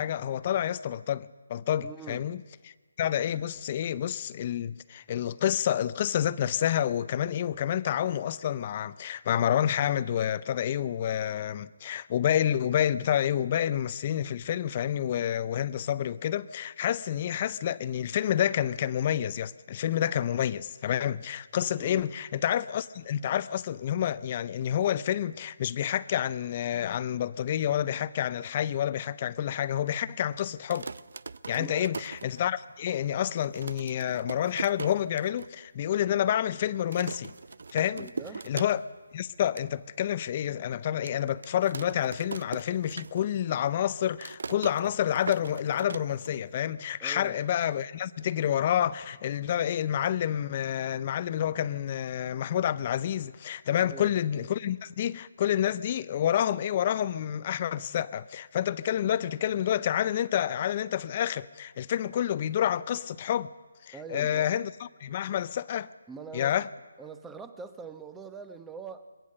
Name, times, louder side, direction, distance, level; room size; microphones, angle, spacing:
voice 1, 0.0-2.4 3.0-30.9 31.5-37.3 37.7-38.1 38.5-63.5 63.8-64.7 65.0-65.9 66.3-66.7, left 10 dB, 35° left, 0.6 m, -29 dB
voice 2, 1.8-2.3 21.8-22.1 31.6-31.9 38.0-38.5 47.0-47.4 53.8-54.1 63.9-64.5 66.1-66.6 67.0-69.1, right 5 dB, 5° right, 0.9 m, -43 dB
sound 1, 30.5-32.8 33.1-33.2 33.4-35.5 35.9-36.0 36.2-36.5 36.9-39.1 39.3-39.7 40.2-40.3 41.1-43.5 43.8-46.7, right 4 dB, 65° right, 0.6 m, -41 dB
22.0 x 18.0 x 6.6 m
figure-of-eight pair, 160°, 0 cm